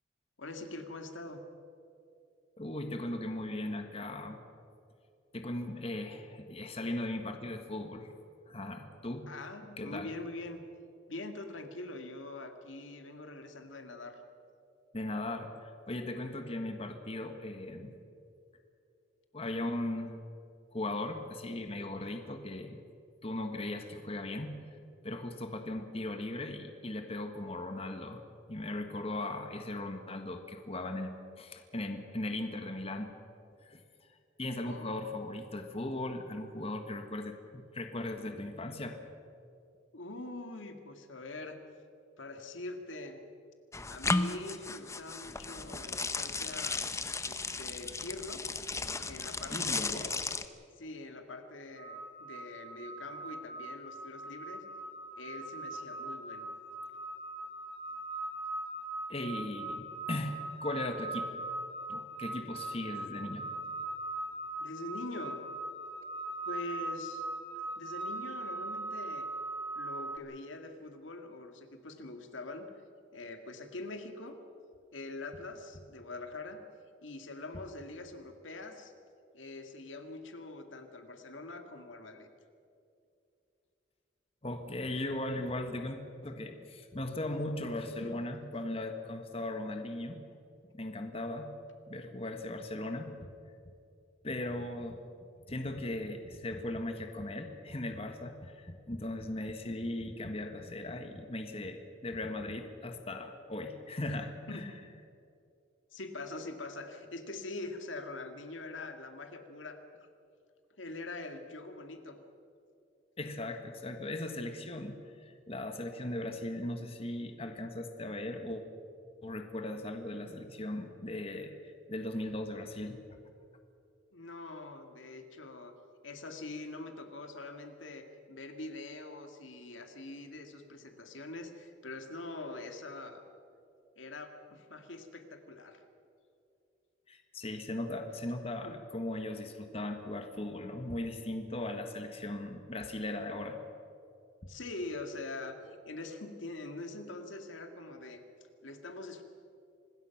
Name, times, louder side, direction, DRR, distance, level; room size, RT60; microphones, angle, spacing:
voice 1, 0.4-1.4 9.3-10.6 11.1-14.2 34.7-35.0 39.9-41.6 42.2-43.2 43.9-46.8 47.2-48.5 49.0-50.1 50.8-54.6 55.2-56.5 64.6-65.4 66.5-67.3 67.8-69.3 69.7-72.7 73.1-74.4 74.9-76.6 77.0-78.9 79.3-82.3 87.2-87.4 88.0-88.1 104.5-104.8 105.9-109.8 110.8-112.2 124.1-125.7 126.0-133.2 134.0-135.8 138.6-138.8 144.5-148.2 148.6-149.2, left 2 dB, 85° left, 6 dB, 2.0 m, -44 dB
voice 2, 2.6-4.4 5.3-8.1 8.5-9.3 9.8-10.1 14.9-18.0 19.3-20.2 20.7-22.8 23.2-24.5 25.0-33.1 33.6-33.8 34.1-39.0 49.5-50.1 59.1-61.2 61.9-63.5 84.4-90.2 90.7-91.5 91.9-93.3 94.2-95.0 95.5-104.7 113.2-118.6 119.2-123.2 137.1-143.6, left 1 dB, 30° left, 6 dB, 1.5 m, -38 dB
sound 1, 43.7-50.5, left 3 dB, 15° left, 0.8 m, -35 dB
sound 2, 51.7-70.2, right 2 dB, 25° right, 2.1 m, -40 dB
26.0 x 20.0 x 5.9 m, 2.6 s
head